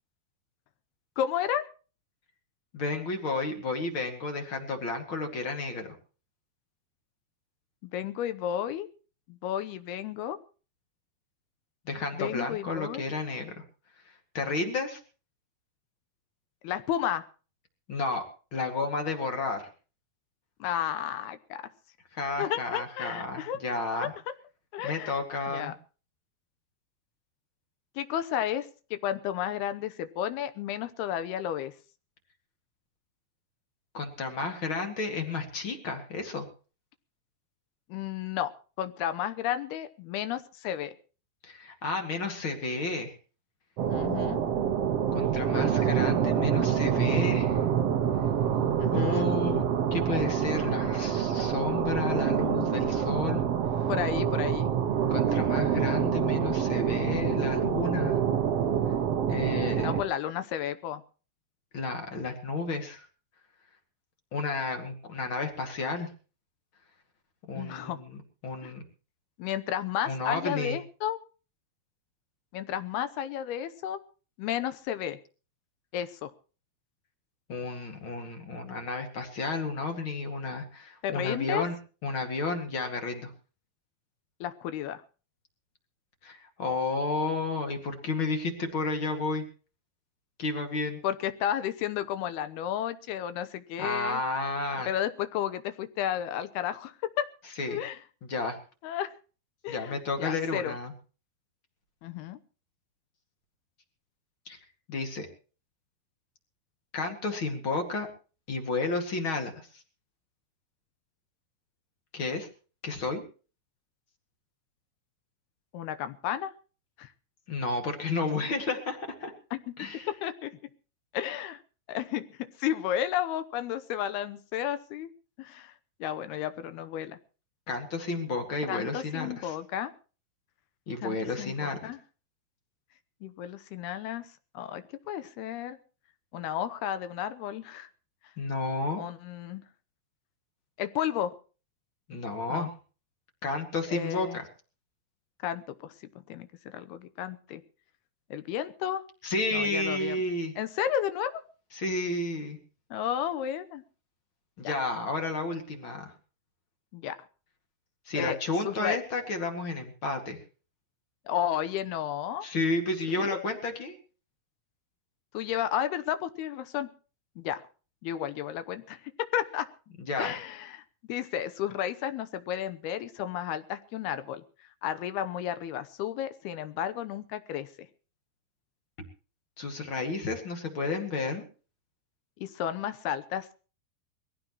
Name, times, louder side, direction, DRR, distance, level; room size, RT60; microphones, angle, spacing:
voice 1, 1.2-1.7 7.8-8.9 9.3-10.4 12.1-13.0 16.6-17.3 20.6-21.6 22.4-23.6 24.0-24.1 24.7-25.1 25.5-25.7 28.0-31.7 37.9-38.5 38.8-40.9 43.9-44.4 48.8-49.3 53.9-54.7 59.8-61.0 67.5-68.0 68.6-68.7 69.4-71.2 72.5-74.0 74.4-75.2 75.9-76.3 81.0-81.6 84.4-85.0 91.0-94.2 94.9-97.3 97.7-98.0 98.8-99.2 99.6-100.8 102.0-102.4 115.7-116.5 117.0-117.1 119.5-119.6 120.2-120.5 121.1-121.6 121.9-125.1 125.4-125.7 126.0-127.2 128.7-129.9 131.0-132.0 133.2-134.3 134.5-135.8 136.3-137.9 139.0-139.6 140.8-141.3 142.5-142.7 143.9-144.4 145.4-147.6 148.3-149.0 149.5-150.2 150.6-151.4 152.9-153.8 154.6-154.7 156.9-157.2 158.2-158.4 158.7-159.0 161.3-162.5 163.1-163.4 165.3-166.9 167.4-167.6 168.0-169.7 170.2-174.4 174.8-177.7 182.4-183.5, left 10 dB, 80° left, 12 dB, 2.8 m, -32 dB
voice 2, 2.7-5.9 11.9-13.6 14.3-15.0 17.9-18.2 18.5-19.7 22.1-24.1 24.8-25.7 33.9-36.5 41.4-43.1 45.1-47.6 48.9-49.6 49.9-53.4 55.1-58.2 59.3-60.0 61.7-63.1 64.3-66.1 67.5-68.2 68.4-68.8 70.1-70.8 77.5-81.7 82.0-83.3 86.2-89.4 90.4-91.0 93.8-94.9 97.6-97.8 98.3-98.6 99.7-100.9 104.5-104.6 104.9-105.3 106.9-108.1 108.5-109.8 112.1-112.5 112.8-113.2 117.5-119.3 119.8-120.1 127.7-129.6 130.9-131.9 138.4-139.0 142.1-142.7 143.4-144.5 149.2-150.5 151.7-152.6 154.6-156.1 158.1-160.4 162.4-164.0 170.1-170.3 179.6-181.5, left 3 dB, 40° left, 5 dB, 2.3 m, -31 dB
sound 1, 43.8-60.0, right 9 dB, 80° right, 1.4 m, -27 dB
22.5 x 15.5 x 3.1 m, 0.37 s
omnidirectional pair, 4.8 m